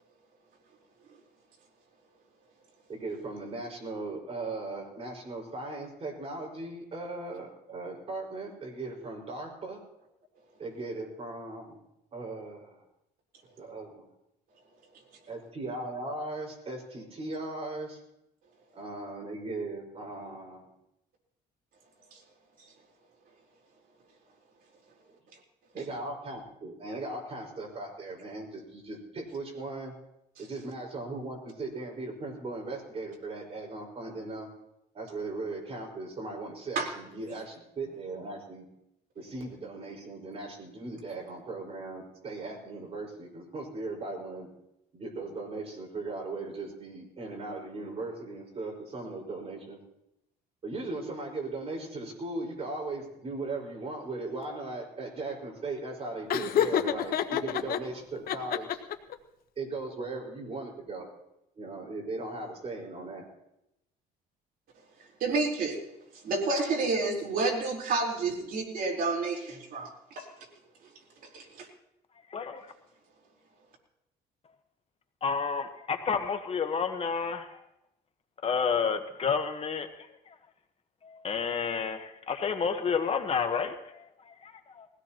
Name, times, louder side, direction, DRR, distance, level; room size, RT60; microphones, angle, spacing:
voice 1, 2.9-9.8 10.6-11.8 12.1-12.8 13.6-14.0 15.3-18.0 18.7-20.6 25.7-29.9 30.4-34.5 34.9-38.6 39.1-44.5 44.9-49.8 50.6-58.8 59.6-61.1 61.6-63.2, right 2 dB, 35° right, 0 dB, 4.9 m, -38 dB
Laughter, 56.3-57.8 58.3-59.1, left 10 dB, 60° left, 1.0 m, -28 dB
voice 2, 65.2-65.8 66.2-70.3 71.3-71.7, right 3 dB, 55° right, -1 dB, 3.9 m, -30 dB
voice 3, 72.3-72.6 75.2-77.6 78.4-79.9 81.0-84.9, left 6 dB, 35° left, 7 dB, 1.2 m, -30 dB
21.0 x 16.5 x 2.9 m, 0.87 s
cardioid pair, 110°, 17 cm